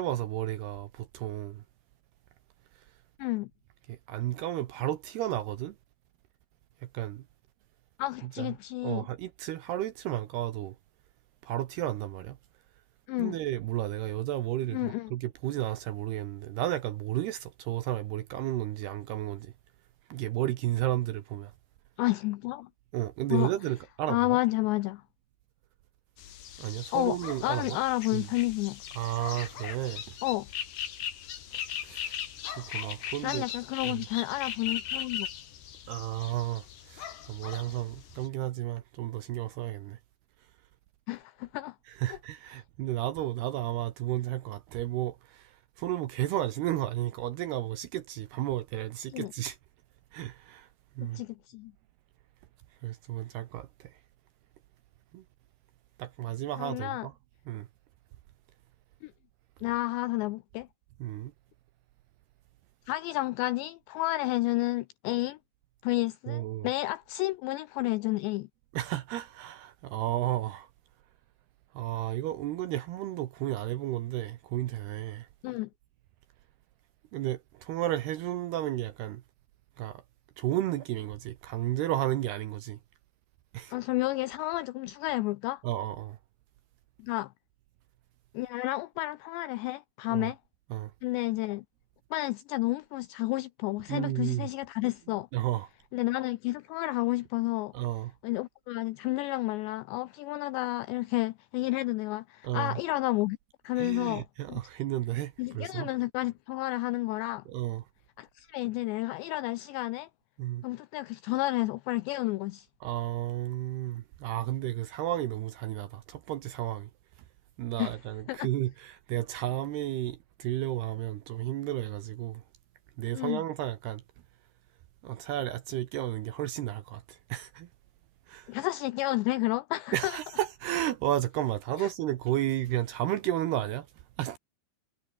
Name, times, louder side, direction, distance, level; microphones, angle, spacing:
voice 1, 0.0-1.6 3.9-5.8 6.8-7.3 8.2-8.5 8.8-10.8 11.4-12.4 13.2-19.5 20.1-21.5 22.9-24.4 26.6-27.8 28.1-28.3 28.9-30.2 31.8-32.2 32.5-33.5 33.8-34.1 35.9-40.0 41.9-49.6 50.1-50.7 51.0-51.2 52.8-54.0 55.1-55.2 56.0-57.1 57.5-57.7 61.0-61.3 66.3-66.7 68.7-70.7 71.7-75.3 77.1-79.2 79.8-80.0 80.4-82.8 83.5-83.7 85.6-86.2 90.1-90.3 90.7-90.9 93.9-94.5 95.3-95.7 97.7-98.1 102.4-102.8 103.8-105.9 107.5-107.8 110.4-110.6 112.8-116.9 117.6-122.4 123.0-124.0 125.0-127.7 128.3-128.6 129.9-133.9 134.2-134.4, right 14 dB, 75° right, 2.5 m, -32 dB
voice 2, 8.0-9.1 13.1-13.4 14.7-15.1 22.0-22.7 23.3-23.5 24.1-25.0 26.9-27.2 27.4-28.8 30.2-30.5 33.2-35.3 41.1-41.8 42.1-42.2 49.1-49.3 51.1-51.7 56.6-57.1 59.0-59.1 59.6-60.7 62.9-65.4 65.8-68.5 75.4-75.7 83.7-85.6 87.0-87.3 88.3-90.4 91.0-91.6 92.1-95.3 95.9-97.7 98.2-103.4 103.6-104.6 105.4-107.4 108.2-110.1 110.6-112.7 117.8-117.9 118.3-118.5 123.1-123.4 128.5-130.2 131.8-131.9, left 19 dB, 90° left, 2.5 m, -31 dB
sound 1, 26.2-38.3, left 10 dB, 60° left, 4.2 m, -39 dB
omnidirectional pair, 5.7 m